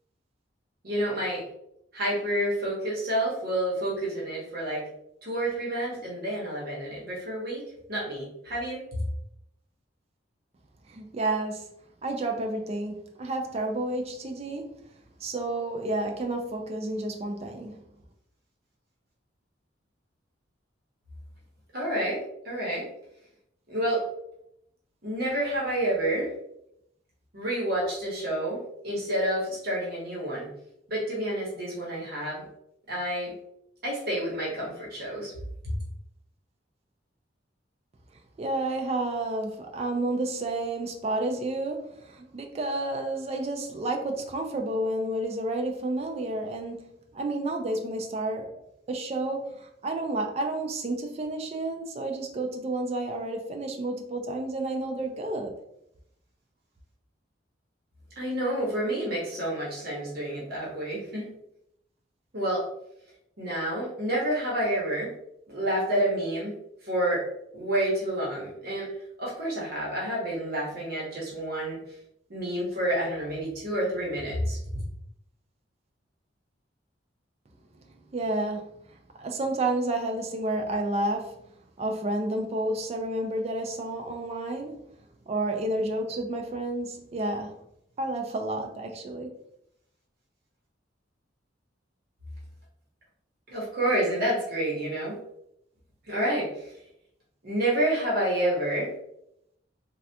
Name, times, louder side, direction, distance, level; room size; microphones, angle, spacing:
voice 1, 0.8-1.4 1.9-4.9 5.2-8.8 21.7-22.9 23.7-24.1 25.0-26.3 27.3-30.5 30.9-32.4 32.9-33.3 33.8-35.3 35.6-35.7 58.2-61.2 62.3-62.7 63.4-65.1 65.5-66.6 66.8-67.3 67.5-68.9 69.2-71.8 72.3-74.6 93.5-95.2 96.0-96.7 97.4-98.9, right 1 dB, 55° right, 1.0 m, -29 dB
voice 2, 10.9-11.7 12.0-17.8 38.4-48.6 48.9-55.5 78.1-78.6 79.2-81.4 81.8-84.8 85.3-87.5 88.0-89.3, right 2 dB, 35° right, 0.4 m, -30 dB
3.3 x 2.3 x 2.7 m
head